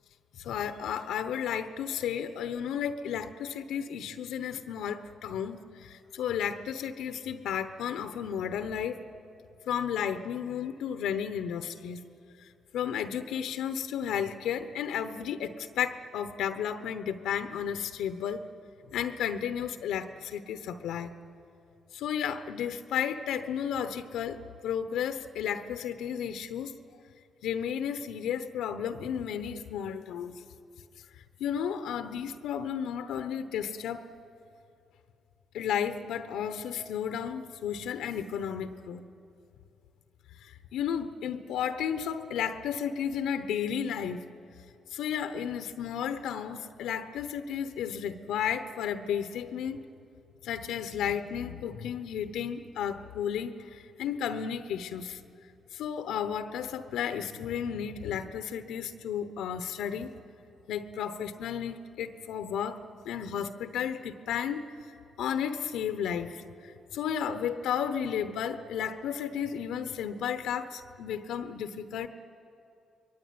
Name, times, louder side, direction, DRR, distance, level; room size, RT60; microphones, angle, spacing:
voice 1, 0.4-9.0 9.7-12.0 12.4-18.5 18.9-21.1 21.9-26.8 27.4-30.4 31.1-34.1 35.5-39.0 40.4-44.2 44.9-49.8 50.4-55.2 55.7-60.1 60.7-64.7 65.2-72.1, left 8 dB, 80° left, 10 dB, 1.0 m, -33 dB
27.0 x 22.0 x 9.4 m, 2.7 s
supercardioid pair, 65°, 0 cm